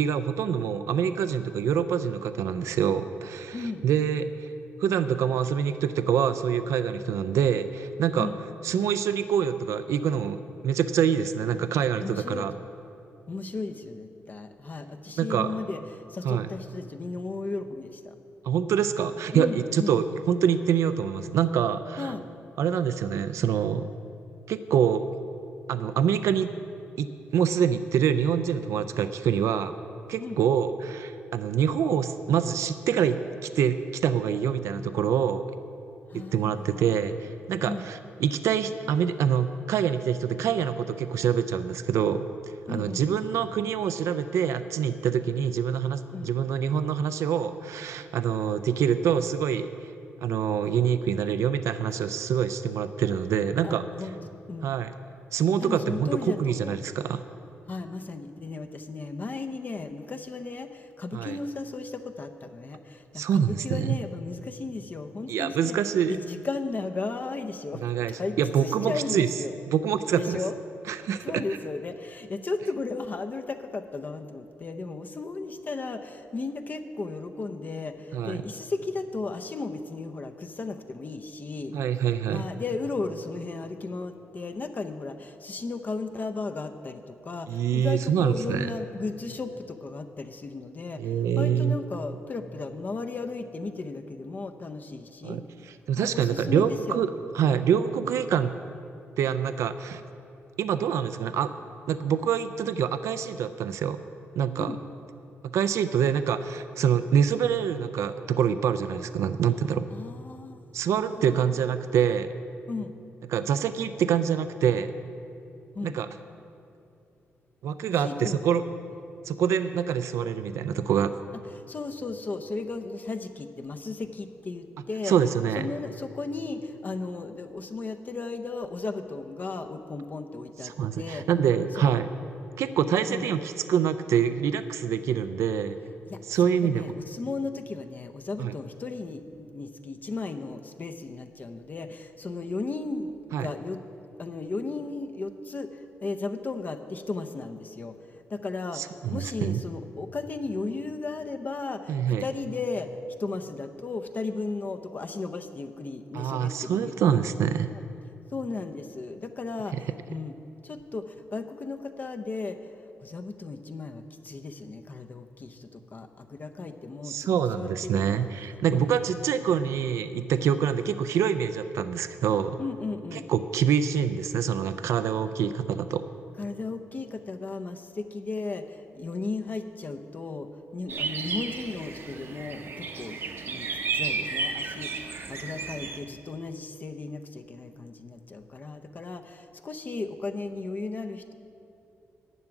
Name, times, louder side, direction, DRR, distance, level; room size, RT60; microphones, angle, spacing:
voice 1, 0.0-4.5 4.8-8.3 8.6-12.5 15.2-15.5 16.2-16.5 18.4-22.1 22.6-23.9 24.5-25.1 25.7-26.5 27.0-29.7 30.1-33.2 33.5-35.4 36.3-49.7 50.2-53.8 54.6-54.9 55.3-57.2 61.1-61.4 63.1-64.0 65.3-66.2 67.8-69.3 69.7-70.4 70.9-71.4 78.1-78.4 81.7-82.4 87.5-88.7 91.0-91.8 95.2-97.1 97.3-98.5 99.2-100.0 100.6-101.5 101.9-104.0 104.4-104.7 105.4-109.9 110.7-112.3 113.3-114.9 115.8-116.1 117.6-118.6 119.3-121.2 125.0-125.6 130.6-132.1 132.6-135.8 136.3-136.9 138.4-138.5 143.3-143.5 148.7-149.6 151.9-152.2 156.1-157.7 167.0-172.6 173.1-176.0, right 8 dB, 85° right, 11 dB, 0.4 m, -26 dB
voice 2, 3.5-3.8 8.2-8.4 12.0-12.7 13.3-18.2 19.3-20.0 22.0-22.3 30.2-30.4 36.1-36.9 37.6-37.9 42.7-43.1 46.1-46.3 53.6-54.7 55.6-56.8 57.7-65.8 66.1-69.6 70.1-70.5 71.2-81.7 82.3-95.4 96.0-97.0 104.6-104.8 109.9-110.6 111.2-111.6 112.7-112.9 115.7-116.0 118.0-118.5 121.5-125.2 125.6-131.3 131.8-132.0 133.1-133.3 136.1-136.2 136.5-143.8 144.2-148.0 148.3-152.9 153.2-156.9 157.7-157.8 158.3-160.4 160.6-162.7 163.0-168.3 168.6-168.9 172.6-173.3 176.4-183.2 183.5-183.7 183.9-191.3, left 3 dB, 40° left, 6 dB, 0.6 m, -35 dB
sound 1, 180.9-186.0, right 4 dB, 60° right, 0.8 m, -32 dB
11.0 x 5.9 x 8.9 m, 2.7 s
cardioid pair, 105°, 5 cm